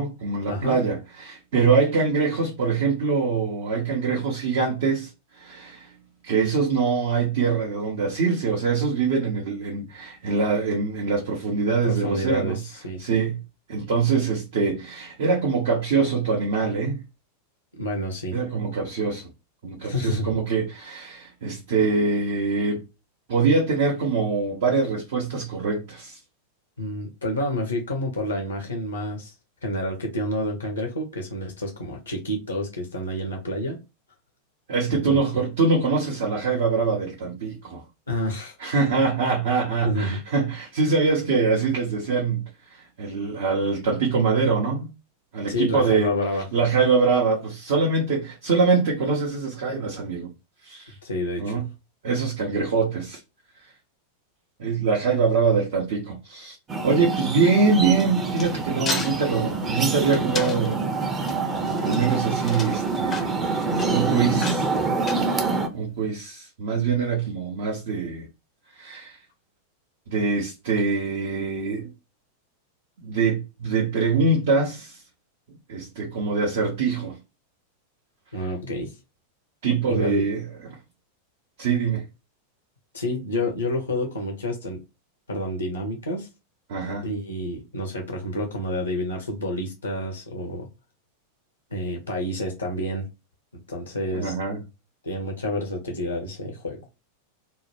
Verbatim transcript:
como en la Ajá. playa. Pero hay cangrejos, por ejemplo, hay cangrejos gigantes que esos no hay tierra de donde asirse, o sea, esos viven en, el, en, en, la, en, en las profundidades del océano. Sí. Sí, entonces, este, era como capcioso tu animal, ¿eh? Bueno, sí. Era como capcioso, como capcioso, como que, este, podía tener como varias respuestas correctas. Mm, pues bueno, me fui como por la imagen más general que tiene uno de un cangrejo, que son estos como chiquitos que están ahí en la playa. Es que tú no, tú no conoces a la jaiba brava del Tampico. Ah. Sí sabías que así les decían el, al Tampico Madero, ¿no? Al sí, equipo la de brava. La jaiba brava. Pues solamente, solamente conoces esas jaibas, amigo. Sí, de hecho. ¿No? Esos cangrejotes. Es la jaiba brava del Tampico. Oye, pues bien, bien. Fíjate que no, nunca, lo, nunca había jugado. Menos así. Un quiz, un quiz, más bien era como más de, de este, de, de preguntas, este, como de acertijo. Ok. Tipo okay. de, sí, dime. Sí, yo, yo lo juego con muchas, perdón, dinámicas. Ajá. Y, no sé, por ejemplo, como de adivinar futbolistas o eh, países también. Entonces, Ajá. tiene mucha versatilidad ese juego.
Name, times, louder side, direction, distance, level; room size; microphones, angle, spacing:
voice 1, 0.0-5.9 6.2-12.6 13.0-13.4 13.7-17.0 18.3-19.3 19.6-22.8 23.3-26.2 34.7-37.8 38.6-42.4 42.7-44.9 45.3-46.1 46.5-50.3 50.6-51.0 51.4-51.6 52.0-53.2 54.6-56.6 56.8-60.9 61.8-64.7 65.7-68.3 68.7-69.2 70.1-71.9 73.0-75.0 75.7-77.2 79.6-80.4 80.7-80.8 81.6-82.0 86.7-87.1 94.1-94.6, right 4 dB, 55° right, 0.7 m, -24 dB
voice 2, 11.8-13.0 17.7-18.4 19.8-20.3 26.8-29.3 29.6-33.8 35.0-35.2 38.1-38.6 39.8-40.2 45.5-46.5 51.0-51.6 78.3-78.9 79.9-80.2 82.9-84.8 85.3-86.3 87.0-90.7 91.7-93.1 93.7-94.4 95.0-96.8, left 1 dB, 80° left, 0.7 m, -29 dB
sound 1, 56.7-65.7, right 3 dB, 20° right, 0.6 m, -26 dB
sound 2, 57.8-66.0, left 6 dB, 25° left, 0.5 m, -37 dB
3.6 x 2.1 x 3.0 m
figure-of-eight pair, 90°, 0 cm